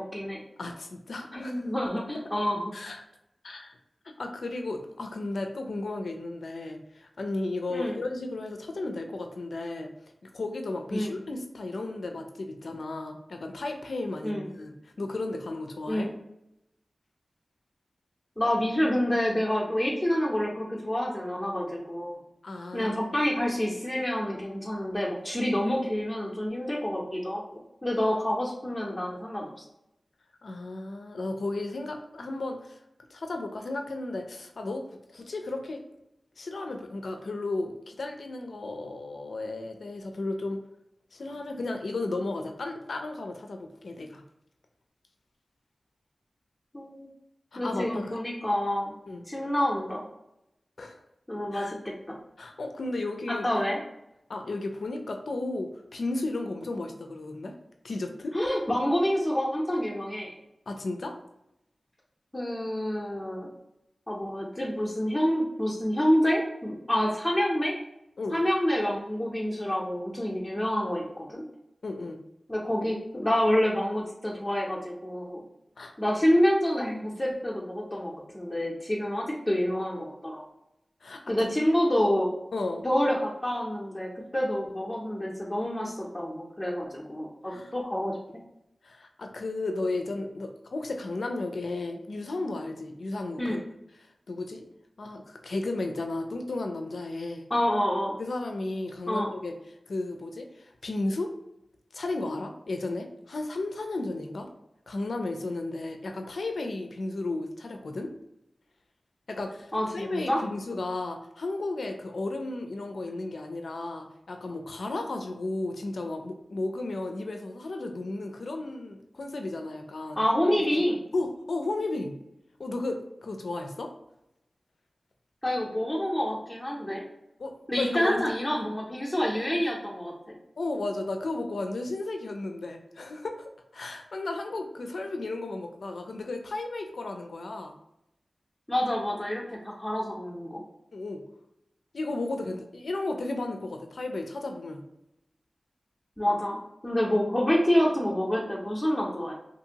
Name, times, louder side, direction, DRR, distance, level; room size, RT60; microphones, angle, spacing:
voice 1, 0.0-0.4 1.3-2.7 7.7-8.0 10.9-11.1 14.2-14.5 15.9-16.1 18.4-22.2 22.7-29.6 46.7-47.1 47.6-48.9 49.3-50.0 51.3-51.8 52.1-52.2 53.3-53.8 58.3-60.3 62.3-63.5 64.1-67.7 68.3-71.4 72.5-75.4 76.0-80.4 81.3-82.3 82.8-88.4 93.4-93.6 97.5-98.2 99.1-99.3 109.7-110.4 120.2-121.0 125.4-127.1 127.7-130.4 138.7-140.6 146.2-149.3, equal, 15° left, -3 dB, 0.6 m, -28 dB
voice 2, 0.6-1.6 2.7-3.0 3.4-3.8 4.0-9.9 10.3-16.1 22.4-23.0 30.4-32.8 33.1-34.8 35.1-35.8 36.4-40.6 41.1-44.2 47.5-48.2 49.1-49.2 50.8-51.0 51.5-51.8 52.4-53.5 54.3-57.5 57.8-58.4 60.7-61.2 68.2-68.4 71.8-72.2 75.8-75.9 81.0-81.5 82.5-82.8 87.5-87.7 88.8-93.6 94.3-94.6 95.0-97.5 98.2-99.5 99.9-101.3 101.9-104.5 104.9-108.1 109.3-120.2 121.1-122.1 122.6-123.9 127.4-128.2 130.6-137.8 140.9-141.2 141.9-144.8, left 2 dB, 85° left, 4 dB, 0.4 m, -34 dB
2.7 x 2.5 x 2.8 m, 0.83 s
cardioid pair, 50°, 0 cm